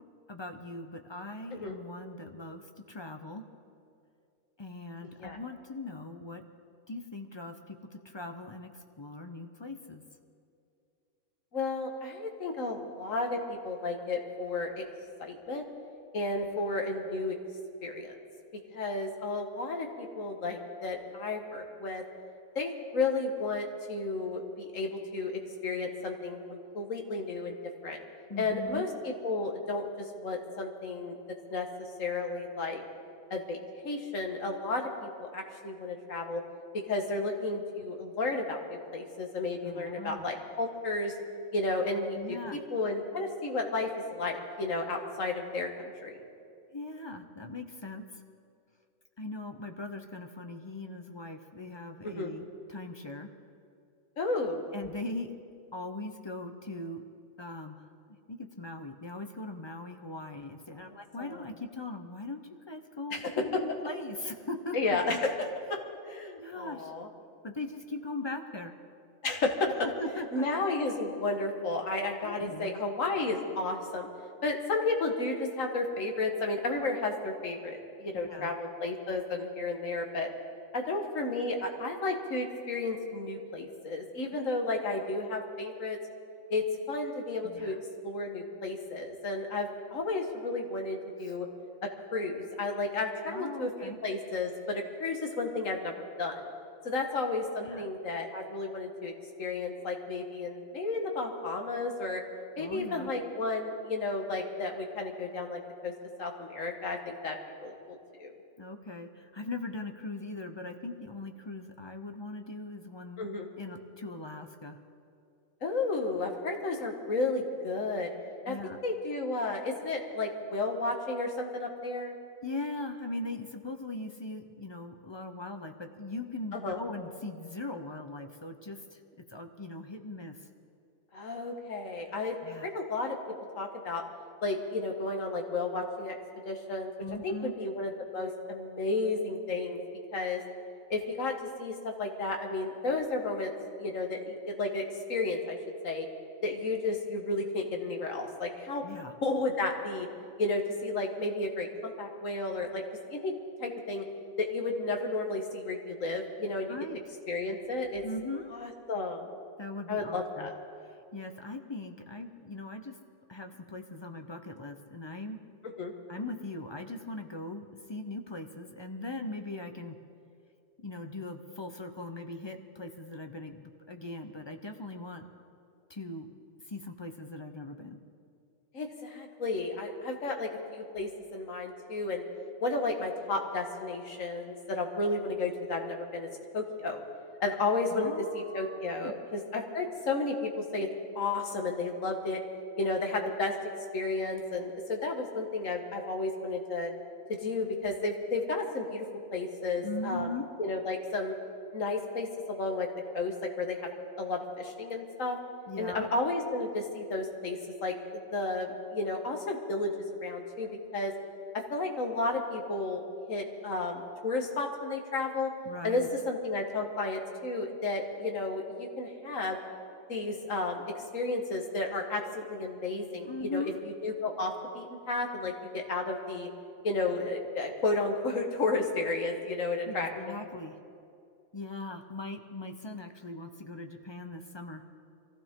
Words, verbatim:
about you, but I am Mhm. one that loves to travel, and I Yeah. want to know what do you think draws people to travel and explore new places? Well, I think a lot of people like it for excitement and for a new experience because a lot of people like that I work with, they really want to be able to experience something completely new and different. And Mhm. most people don't just want something that's necessarily like a vacation. A lot of people actually want to travel because they're looking to learn about new places and maybe learn about Ah, like cultures, you know, and meet new yeah. people and kind of see what life is like, you know, outside of their country. Yeah, that makes sense. I know my brother's kinda funny. He and his wife, they have Mhm. a timeshare, Ooh. and they always go to, um, I think it's Maui. They always go to Maui, Hawaii, and stay and I'm like, "Why don't" I Awesome. keep telling them, "Why don't you guys go pick a place?" Yeah. Gosh, Aw. but they just keep going back there. Maui is wonderful. I I It gotta say, is. Hawaii is awesome, but some people do just have their favorites. I mean, everywhere has their favorite, you know, Yeah. travel places and here and there, but I know for me, I, I like to experience new places. Even though like I do have favorites, it's fun to be able to Yeah. explore new places. And I've always really wanted to do a cruise. I like I've traveled to Oh, a few okay. places, but a cruise is one thing I've never done. So that's always Yeah. something that I've really wanted to experience, like maybe in maybe in the Bahamas or maybe Oh, even yeah. like one, you know, like that would kind of go down like the coast of South America. I think that'd be really cool too. Okay. I've never done a cruise either, but I think the only cruise I would wanna do is one Mhm. in to Alaska. Ooh, I've heard those are really good. And I think Yeah. they do uh isn't it like whale watching or something up there? Yeah, I mean, they supposedly you see, you know, a lot of wildlife, but you can Uh-huh. go and see zero wildlife, so it just it's all, you know, hit and miss. Okay. I've Yeah. heard a lot of people talk about, like, you know, going on, like, whale watching expeditions, which I think would Mhm. be one of the most amazing things because if you got to see stuff like that, I mean, those are moments, you know, that y it like, an experience, I should say, that you just you really can't get anywhere else. Like, how Yeah. cool would that be, you know, to see, like, maybe a great humpback whale or, like, just any type of thing that you would never normally see where you live, you know, and you get to Right. experience it. It's Mhm. awesome. That would I be would love awesome. that. Yes, I think I you know, I just have some places on my bucket list, and I'm Mhm. I'm with you. I just wanna go see new places, and then maybe I can, you know, do a full circle and maybe hit places that I've been a b again, but I definitely want to see some places that I've never been. Exactly. I I've got, like, a few places in mind too, and one of, like, my top destinations that I really wanna go to that I've never been is Tokyo. I've always wanted to see Oh, Tokyo okay. because I've heard so many people say it's awesome and they loved it, you know, they had the best experience, and so that was one thing I've I've always wanted to to do because they've they've got some beautiful places, um, Mhm. you know, like, some nice places along, like, the coast, like, where they have a lot of fishing and stuff. And I've Yeah. always wanted to see those places, like the you know, also villages around too, because I feel like a lot of people hit, um, tourist spots when they travel, and Right. this is something I tell clients too, that, you know, you can have these, um, experiences that are absolutely amazing, you know, Mhm. if you do go off the beaten path and, like, you get out of the, you know, uh, uh, quote, unquote, "tourist areas," you know, and attractions. Exactly. Yeah, my my son actually wants to go to Japan this summer.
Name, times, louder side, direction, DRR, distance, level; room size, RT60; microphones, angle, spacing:
voice 1, 0.3-3.5 4.6-6.4 6.9-10.0 28.3-28.9 39.6-40.3 42.1-42.6 46.7-48.0 49.2-52.4 52.7-53.3 54.7-55.3 55.7-57.0 57.4-62.4 62.7-65.0 66.4-66.9 67.4-68.7 69.8-70.5 72.2-72.7 78.1-78.5 87.4-87.8 91.2-91.3 93.3-94.0 97.6-97.8 102.6-103.1 108.6-113.3 113.6-114.8 118.5-118.8 122.4-128.8 129.3-130.4 132.4-132.7 137.0-137.6 148.8-149.1 156.7-157.0 158.0-158.5 159.6-160.5 161.1-163.0 163.3-165.4 166.1-170.0 170.8-175.3 175.9-176.3 176.7-178.0 187.9-189.1 199.8-200.5 205.7-206.1 215.6-216.1 223.3-223.8 229.9-230.8 231.5-234.8, left 2 dB, 30° left, 6 dB, 0.5 m, -40 dB
voice 2, 5.0-5.4 11.5-14.8 15.2-15.7 16.1-17.4 17.8-18.2 18.7-22.0 22.6-27.6 27.8-28.0 28.4-31.2 31.5-31.7 32.0-32.8 33.3-33.6 33.8-36.4 36.9-41.1 41.5-42.4 42.7-46.2 52.0-52.4 54.2-54.7 60.8-61.4 63.1-63.2 63.5-63.6 64.7-65.8 66.1-67.1 69.2-69.7 70.3-74.1 74.4-80.3 80.7-86.0 86.5-87.8 88.0-91.5 91.8-95.9 96.2-96.4 96.8-102.2 102.6-105.9 106.2-108.3 113.2-113.5 115.6-118.1 118.5-118.6 118.8-122.2 126.6-126.8 131.1-132.4 132.6-133.2 133.6-134.0 134.4-136.2 136.5-136.9 137.2-139.8 140.1-140.4 140.9-143.5 143.8-144.8 145.1-145.6 145.8-146.1 146.4-148.8 149.2-150.1 150.4-152.8 153.1-153.3 153.6-154.0 154.4-156.7 157.3-158.0 158.5-159.3 159.9-160.5 165.8-165.9 178.7-182.2 182.6-186.3 186.5-187.0 187.4-190.9 191.2-192.4 192.8-193.5 193.9-196.9 197.4-199.1 199.3-200.3 200.6-201.3 201.7-202.9 203.1-203.9 204.2-205.4 205.8-209.9 210.2-211.1 211.7-215.5 215.8-219.6 220.1-220.8 221.1-223.7 224.0-226.5 226.8-230.4, left 3 dB, 70° left, 3 dB, 1.8 m, -32 dB
23.5 x 15.0 x 3.7 m, 2.5 s
omnidirectional pair, 1.4 m